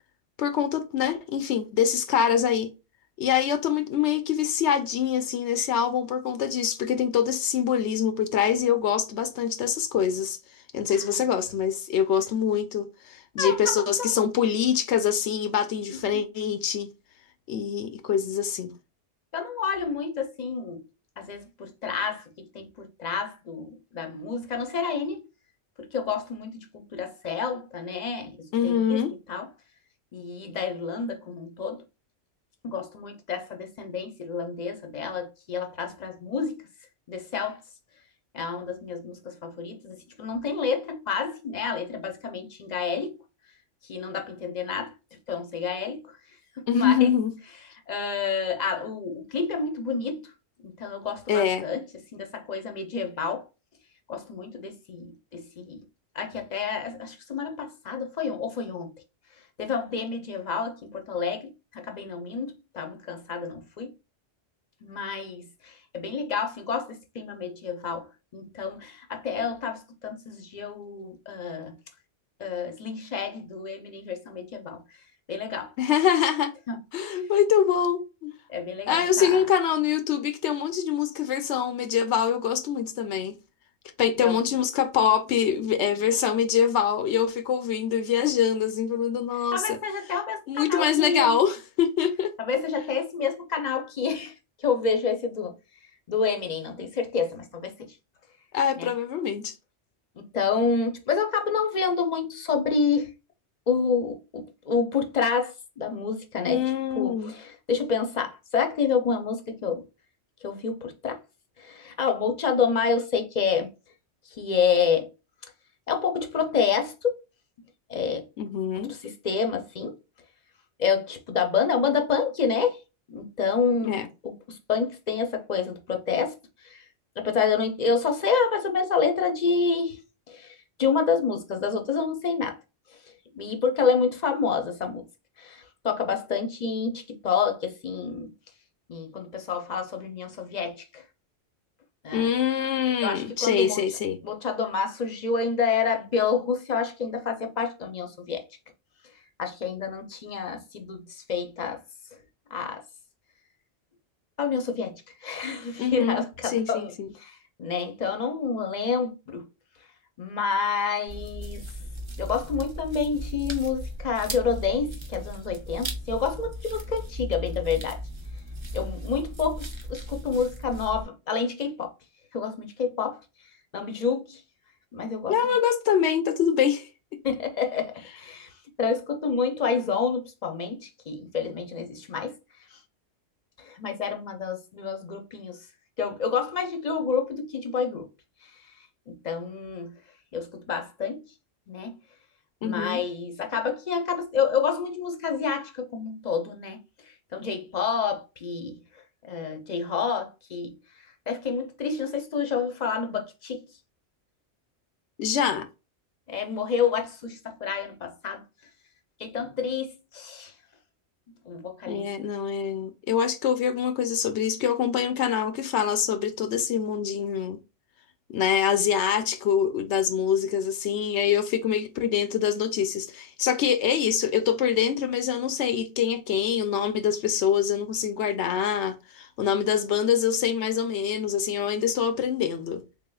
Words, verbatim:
Por conta, né, enfim, desses caras aí. E aí eu tô muito- meio que viciadinha, assim, nesse álbum por conta disso, porque tem todo esse simbolismo por trás e eu gosto bastante dessas coisas. Eu não sei se você gosta, mas eu gosto muito de pessoas que são políticas, assim, e batem de frente e, e coisas assim. Eu não olho muito assim, às vezes por trás, o que, que tem por trás do, da música, a não ser a N, porque eu gosto muito de cultura celta, né? Esoterismo e Uhum, tal, e da Irlanda como um todo. Gosto muito dessa descendência irlandesa dela, que ela traz para as músicas, The Celts. É uma das minhas músicas favoritas. Assim, tipo, não tem letra quase, né? A letra é basicamente em gaélico, que não dá para entender nada, porque eu não sei gaélico. Mas uhum. uh, a, o, o clipe é muito bonito, então eu gosto É, bastante, assim, dessa coisa medieval. Gosto muito desse, desse... Aqui até, acho que semana passada, foi, ou foi ontem. Teve a aldeia medieval aqui em Porto Alegre, acabei não indo, estava muito cansada, não fui. Mas é bem legal, assim, eu gosto desse clima medieval. Então, até eu estava escutando esses dias o uh, uh, Slim Shady do Eminem versão medieval. Bem legal. muito bom. É bem legal Ah, eu sigo um essa... canal no YouTube que tem um monte de música versão medieval e eu gosto muito também. Que Tem tem um monte Eu... de música pop, é, versão medieval, e eu fico ouvindo e viajando, assim, falando, Talvez nossa, seja até o mesmo muito canal mais legal. que... Talvez seja até esse mesmo canal que, que eu vejo esse do, do Eminem, não tenho certeza, mas talvez seja, É, né? provavelmente. Então, tipo, mas eu acabo não vendo muito sobre o, o, o por trás da música, né? Tipo, Hum, deixa eu pensar. Será que teve alguma música que eu, que eu vi o por trás? Ah, o Vou Te Adomar eu sei que é que é, é um pouco de protesto é, contra o uhum, sistema, assim. É o tipo da banda, é uma banda punk, né? Então, é. o- os punks têm essa coisa do protesto. Apesar de eu não... ent- Eu só sei ah, mais ou menos a letra de, de uma das músicas, das outras eu não sei nada. E porque ela é muito famosa, essa música. Toca bastante em TikTok, assim, e quando o pessoal fala sobre União Soviética, né? Eu acho Hum, que quando o sei, sei, sei. Voltchadomar surgiu, ainda era Bielorrússia, eu acho que ainda fazia parte da União Soviética. Acho que ainda não tinha sido desfeita as, as- a União Soviética, Uhum, virado sim, sim, cada sim. né? Então eu não lembro, mas eu gosto muito também de música eurodance, que é dos anos oitenta. Assim, eu gosto muito de música antiga, bem da verdade. Eu muito pouco escuto música nova, além de K-pop. Eu gosto muito de K-pop, não me julgue, mas eu gosto Eu de. gosto também, tá tudo bem. Então eu escuto muito a Izono, principalmente, que infelizmente não existe mais, mas era uma das dos meus grupinhos. que Eu, eu gosto mais de girl group do que de boy group. Então, eu escuto bastante, né? Uhum, Mas acaba que acaba. Eu, eu gosto muito de música asiática como um todo, né? Então, J-pop, eh, J-rock. Até fiquei muito triste, não sei se tu já ouviu falar no Bucktick. já. É, morreu o Atsushi Sakurai ano passado. Fiquei tão triste. O É, vocalista. não, é. Eu acho que eu ouvi alguma coisa sobre isso, porque eu acompanho um canal que fala sobre todo esse mundinho, né, asiático das músicas, assim, e aí eu fico meio que por dentro das notícias. Só que é isso, eu tô por dentro, mas eu não sei quem é quem, o nome das pessoas, eu não consigo guardar, o nome das bandas eu sei mais ou menos, assim, eu ainda estou aprendendo.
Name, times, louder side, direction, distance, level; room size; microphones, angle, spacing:
voice 1, 0.4-2.7 3.2-10.4 10.7-16.9 17.5-18.7 28.5-29.1 46.7-47.3 51.3-51.7 75.8-76.5 76.9-78.3 78.9-83.4 84.0-89.8 90.5-92.3 98.5-99.5 106.5-107.3 118.4-118.9 123.8-124.1 142.1-144.2 155.8-156.2 156.5-156.9 175.3-176.9 192.6-193.0 205.2-205.7 211.9-217.6 218.3-232.8, left 8 dB, 85° left, 0.9 m, -24 dB
voice 2, 10.8-11.2 13.4-14.1 16.1-16.2 19.3-20.9 21.2-25.3 25.8-29.0 29.3-29.5 30.1-31.8 32.6-36.7 37.1-37.6 38.3-43.2 43.8-44.9 45.3-46.2 46.6-47.1 47.9-50.3 50.6-51.8 52.1-53.5 54.1-55.8 56.1-59.0 59.6-63.9 64.8-71.8 72.4-75.0 75.3-75.7 76.7-76.8 77.1-77.2 78.5-79.4 84.2-84.5 89.5-91.4 92.4-95.5 96.1-98.0 98.8-98.9 100.2-103.1 103.7-109.8 110.4-111.2 111.6-113.7 114.3-115.1 115.9-117.2 117.9-118.3 118.7-120.0 120.8-122.8 123.1-124.0 124.2-126.9 127.2-130.0 130.3-132.6 133.0-135.0 135.4-138.3 138.9-141.0 142.0-142.3 143.0-143.8 144.2-148.4 149.4-151.8 152.1-152.2 152.5-152.8 154.4-159.5 160.2-161.6 162.2-168.0 168.7-171.9 172.3-173.2 173.7-174.4 174.9-175.5 177.2-182.4 182.7-182.8 183.6-185.7 186.0-188.1 188.4-188.7 189.1-190.0 190.3-191.2 191.7-192.0 192.6-198.8 199.2-203.6 206.3-208.4 209.2-210.5 211.4-212.1, left 6 dB, 45° left, 0.7 m, -28 dB
sound 1, 161.1-171.0, equal, 35° right, 0.5 m, -36 dB
3.6 x 3.6 x 2.3 m
omnidirectional pair, 1.2 m